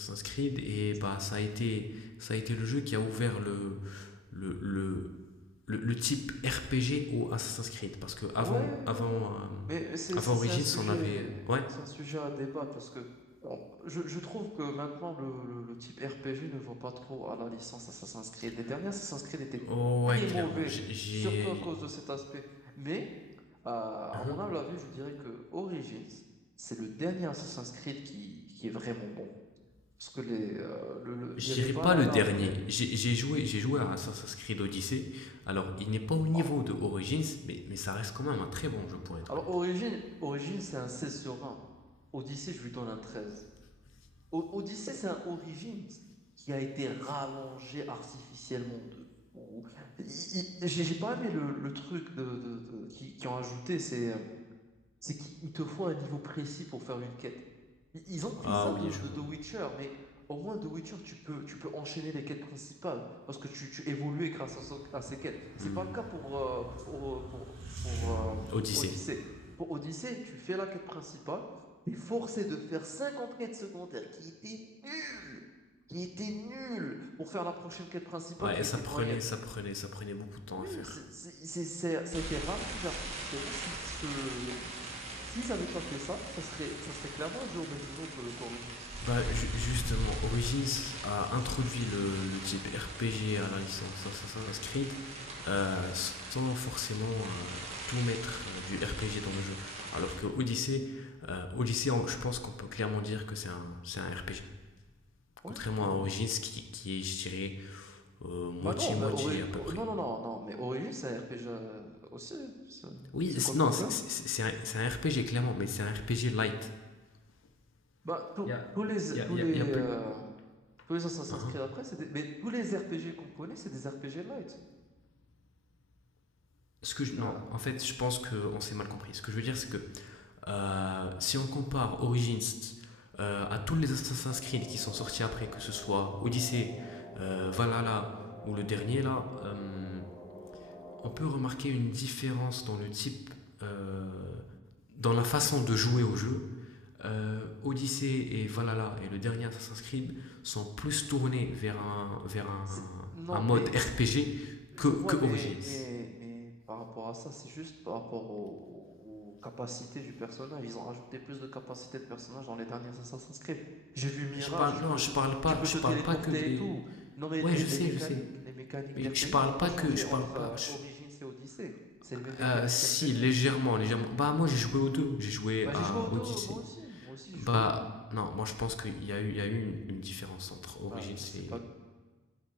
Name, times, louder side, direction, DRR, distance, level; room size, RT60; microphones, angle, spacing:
voice 1, 0.0-5.2 5.7-9.7 10.2-11.8 19.6-21.6 24.1-24.4 31.4-39.3 58.4-58.9 65.6-65.9 68.0-68.9 78.4-81.0 89.0-104.5 105.6-109.5 113.1-116.7 118.5-118.7 119.1-119.9 121.4-121.5 126.8-140.1 141.0-143.3 143.6-144.5 144.9-153.1 153.3-155.8 164.4-166.6 167.4-168.2 169.0-170.8 172.4-176.5 177.0-177.8 178.1-181.6, left 4 dB, 70° left, 8 dB, 0.7 m, -33 dB
voice 2, 8.4-9.3 9.7-11.5 11.8-13.0 13.4-19.6 20.1-20.7 21.1-23.1 23.6-26.2 26.6-29.3 30.0-32.5 36.3-36.5 39.2-41.6 42.1-43.4 44.3-46.0 46.4-49.1 49.3-54.3 55.0-57.3 58.1-59.9 60.3-65.3 65.6-67.4 67.8-69.2 69.6-71.4 71.9-75.4 75.9-79.2 80.5-84.7 85.3-88.9 105.4-106.1 108.6-113.9 118.0-118.5 118.7-120.2 120.9-124.6 127.2-127.4 152.7-152.8 153.1-153.8 154.7-163.6 163.9-165.1 165.5-166.8 167.2-171.7 172.0-172.7 173.0-173.3 175.6-177.9 180.8-181.6, equal, 15° right, 4 dB, 0.9 m, -39 dB
sound 1, 64.4-69.5, right 2 dB, 85° right, 2.1 m, -43 dB
sound 2, 82.1-100.2, right 1 dB, 35° right, 1.5 m, -41 dB
sound 3, 134.3-141.3, left 1 dB, 20° left, 1.9 m, -47 dB
12.0 x 8.7 x 4.8 m, 1.3 s
head